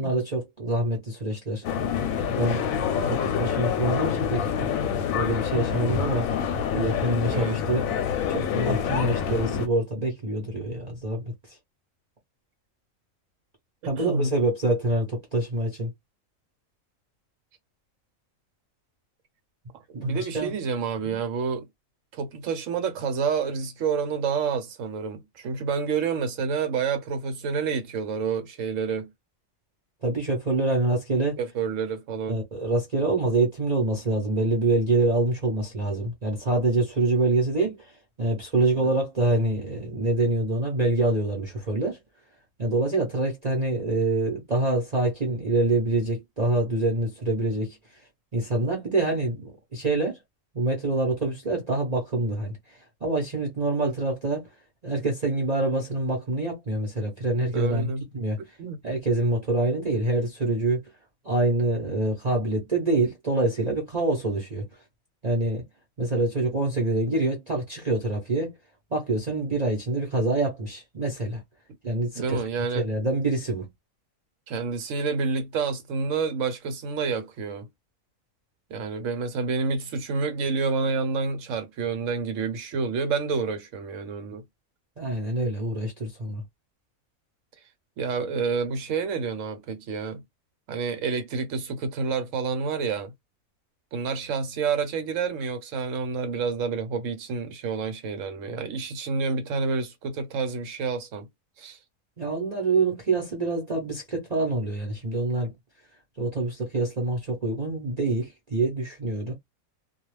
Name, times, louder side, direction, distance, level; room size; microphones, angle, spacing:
voice 1, 0.0-1.6 2.3-4.7 5.1-6.3 6.7-7.9 8.3-11.6 13.9-15.9 19.9-20.5 30.0-31.4 32.3-37.8 38.2-42.0 42.6-47.8 48.3-50.2 50.5-54.4 54.8-58.4 58.8-60.8 61.2-64.6 65.2-65.6 66.0-68.5 68.9-71.4 71.8-72.4 72.7-73.7 85.0-86.4 102.2-105.5 106.2-109.3, right 2 dB, 35° right, 0.8 m, -26 dB
sound 1, 1.6-9.7, left 7 dB, 85° left, 1.0 m, -27 dB
voice 2, 7.3-7.6 13.8-14.3 19.9-21.7 22.1-29.1 31.4-32.4 38.8-39.0 57.5-58.0 58.6-58.8 72.1-72.8 74.5-77.7 78.7-84.4 88.0-90.2 90.7-93.1 93.9-101.3 101.6-101.8 109.3-109.4, right 5 dB, 70° right, 1.1 m, -29 dB
2.3 x 2.3 x 3.1 m
omnidirectional pair, 1.4 m